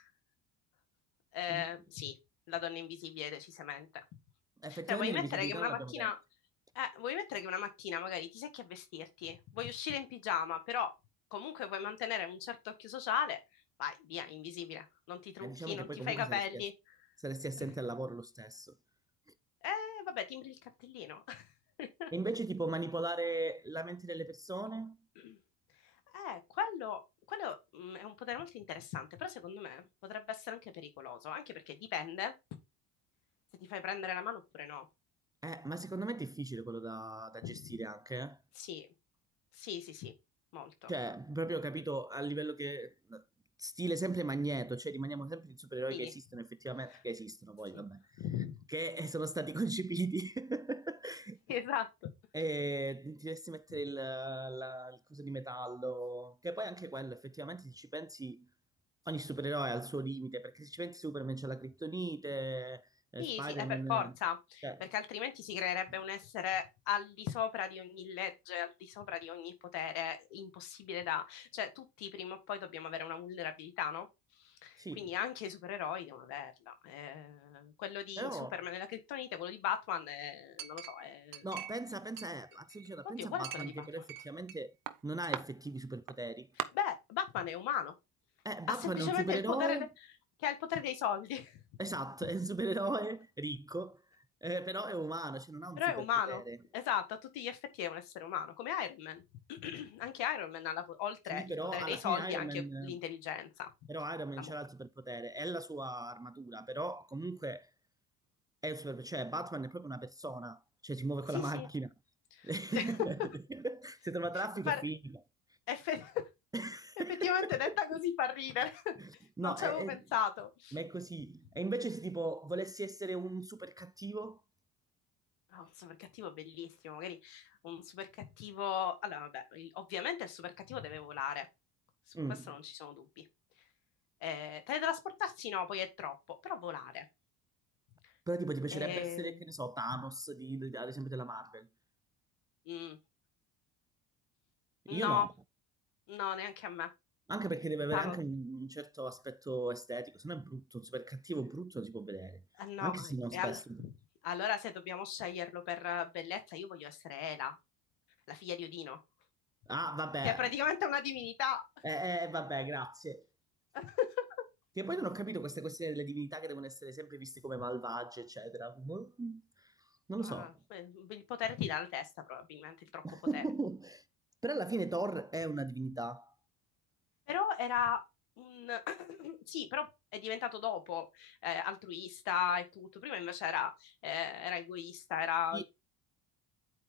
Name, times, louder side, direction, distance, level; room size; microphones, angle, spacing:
voice 1, 1.3-2.1 2.5-3.9 4.7-6.2 6.7-10.9 11.3-13.4 13.8-16.7 17.6-17.7 19.6-20.6 20.8-21.5 21.8-22.1 25.2-25.4 26.1-27.0 27.3-32.3 33.7-34.8 37.4-37.6 38.6-38.9 39.6-40.1 40.5-40.9 45.9-46.1 47.7-47.8 48.2-48.6 51.5-51.9 63.2-64.7 64.9-74.1 74.6-78.3 78.6-81.5 83.2-83.9 86.7-87.9 88.7-89.9 90.4-91.6 95.8-96.4 96.7-99.2 99.5-101.4 101.7-103.7 104.4-104.5 111.3-111.7 112.4-112.8 113.2-113.3 114.7-114.8 115.7-116.2 117.2-118.9 119.4-120.8 125.5-131.5 132.5-133.2 134.2-136.1 136.4-137.0 138.7-139.4 142.7-143.0 144.9-145.3 146.1-146.9 147.9-148.2 152.6-153.9 154.2-157.6 158.3-159.0 160.2-161.6 163.7-164.2 170.2-173.0 173.3-173.4 177.3-178.0 178.4-185.6, left 9 dB, 80° left, 1.7 m, -37 dB
voice 2, 4.6-6.1 15.4-16.6 17.2-18.7 22.1-25.0 35.4-38.4 40.9-43.2 43.6-48.0 48.7-51.4 52.3-58.5 59.1-64.1 64.6-64.8 74.8-75.1 78.2-78.6 81.4-84.8 85.0-86.5 88.4-89.9 91.8-94.0 94.4-96.6 101.3-103.0 103.9-107.7 108.6-111.9 112.4-113.2 113.5-115.1 116.5-117.7 119.0-119.1 119.4-120.0 120.7-124.4 132.1-132.6 138.3-141.7 144.9-145.3 147.3-152.4 152.8-153.8 159.7-160.5 161.8-163.2 164.8-169.7 170.1-170.5 173.0-174.0 174.4-176.3 185.5-185.6, right 2 dB, 10° right, 0.4 m, -39 dB
Chink clink, 80.6-81.9 82.2-83.0 83.4-84.6 84.9-85.4 86.1-86.2 86.6-86.7, right 11 dB, 60° right, 1.0 m, -41 dB
9.4 x 4.8 x 3.7 m
supercardioid pair, 80°, 38 cm